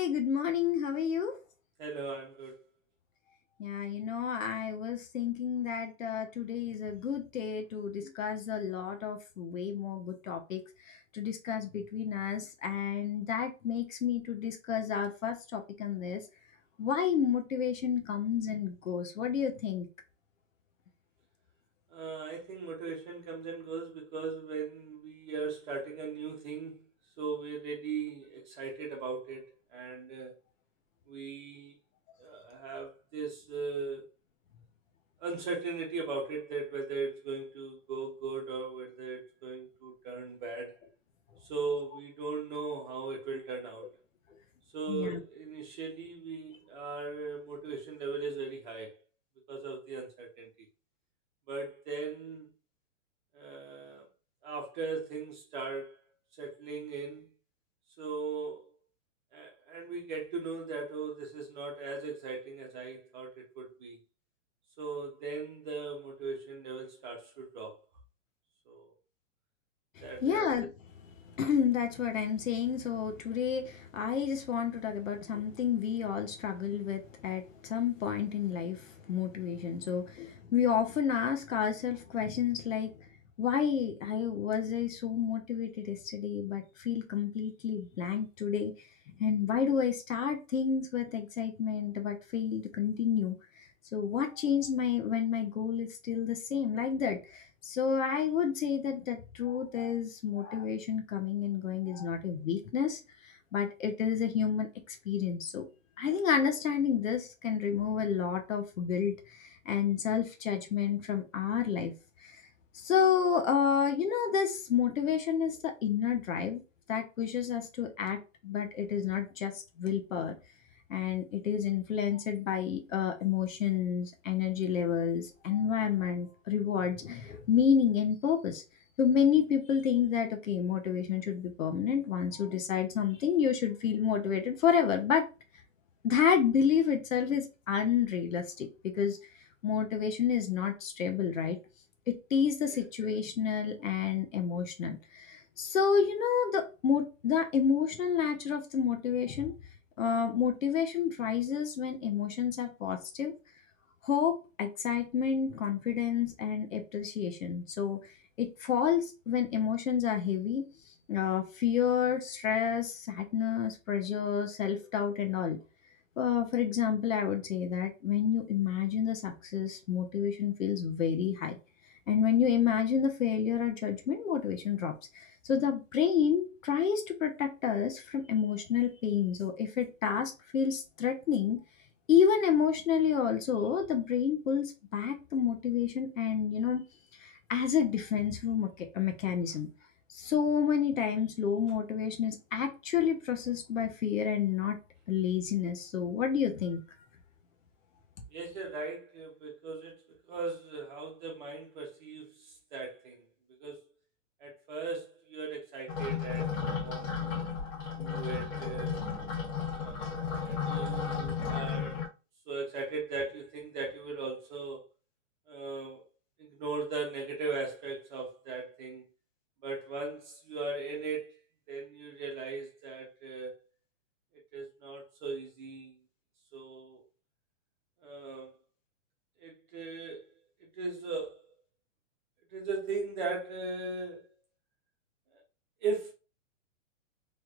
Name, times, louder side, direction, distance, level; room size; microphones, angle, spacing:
voice 1, 0.0-1.4 3.6-10.6 10.9-16.2 16.8-19.9 44.9-45.2 70.2-70.7 71.4-82.9 83.4-88.7 89.2-93.3 93.9-103.0 103.5-104.7 105.1-105.7 106.0-111.9 112.8-116.6 116.9-119.5 119.8-120.3 120.9-128.6 129.0-135.3 136.0-139.2 139.6-141.6 142.1-149.5 150.0-153.3 154.0-158.0 158.4-160.6 161.1-165.6 166.2-171.6 172.1-181.6 182.1-186.8 187.2-189.7 190.1-194.8 195.1-196.8, left 8 dB, 90° left, 0.9 m, -30 dB
voice 2, 1.8-2.6 21.9-26.8 27.2-30.3 31.1-31.7 32.2-34.1 35.2-40.7 41.4-43.9 44.7-48.9 49.5-50.5 51.5-52.5 53.3-54.1 54.4-56.0 56.4-57.3 58.0-58.6 59.3-64.0 64.8-67.8 68.7-68.9 70.0-70.4 142.7-142.8 198.3-203.2 203.6-203.8 204.4-207.5 208.0-209.0 209.7-210.0 210.3-212.0 212.5-214.8 215.5-216.0 216.4-219.1 219.6-221.4 221.7-223.6 224.5-225.9 226.5-227.0 228.0-228.5 229.4-230.3 230.8-231.4 232.5-234.3 235.8-236.1, right 4 dB, 40° right, 0.9 m, -38 dB
sound 1, 205.9-212.1, left 6 dB, 55° left, 1.5 m, -34 dB
3.1 x 3.0 x 2.4 m
hypercardioid pair, 165°, 38 cm